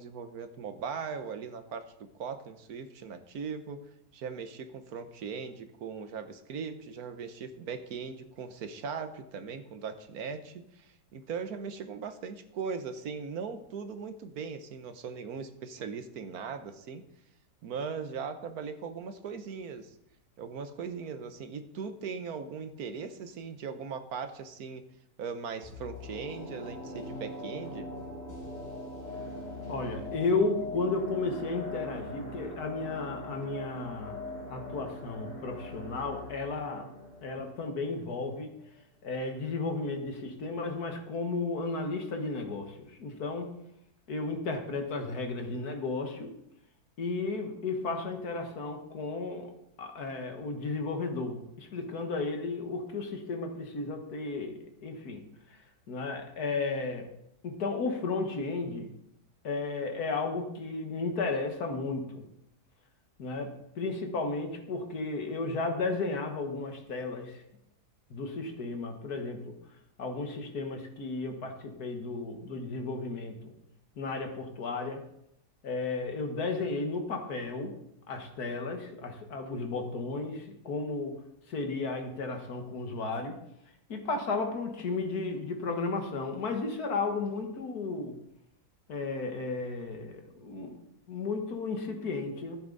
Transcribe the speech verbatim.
desenvolvimento mobile, ali na parte do Kotlin, Swift nativo, já mexi com front-end com JavaScript, já mexi back-end com C Sharp também, com .NET. Então eu já mexi com bastante coisa, assim, não tudo muito bem, assim, não sou nenhum especialista em nada, assim, mas já trabalhei com algumas coisinhas, algumas coisinhas, assim. E tu tem algum interesse, assim, de alguma parte, assim, mais front-end, além de ser de back-end? Olha, eu, quando eu comecei a interagir, porque a minha, a minha atuação profissional, ela, ela também envolve é, desenvolvimento de sistemas, mas como analista de negócios. Então, eu interpreto as regras de negócio e, e faço a interação com é, o desenvolvedor, explicando a ele o que o sistema precisa ter, enfim. Né? É, então, o front-end É, é algo que me interessa muito, né? Principalmente porque eu já desenhava algumas telas do sistema, por exemplo, alguns sistemas que eu participei do, do desenvolvimento na área portuária, é, eu desenhei no papel as telas, as, os botões, como seria a interação com o usuário e passava para o time de, de programação, mas isso era algo muito É, é, muito incipiente.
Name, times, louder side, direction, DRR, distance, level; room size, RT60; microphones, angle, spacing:
voice 1, 0.0-1.8 2.2-3.8 4.1-17.0 17.6-19.9 20.4-24.8 25.2-27.9, right 6 dB, 65° right, 9 dB, 1.4 m, -39 dB
sound 1, 25.6-38.7 39.0-39.1, left 1 dB, 35° left, 5.7 m, -41 dB
voice 2, 29.7-34.3 34.5-36.9 37.2-38.5 39.0-43.5 44.1-46.3 47.0-49.5 49.8-55.2 55.5-55.6 55.9-57.1 57.4-59.0 59.4-62.3 63.2-67.4 68.1-69.6 70.0-73.5 74.0-75.0 75.6-77.7 78.1-81.2 81.5-83.4 83.9-88.2 88.9-90.8 91.1-92.6, left 3 dB, 65° left, 5 dB, 2.0 m, -34 dB
14.0 x 8.9 x 4.0 m, 0.78 s
omnidirectional pair, 1.8 m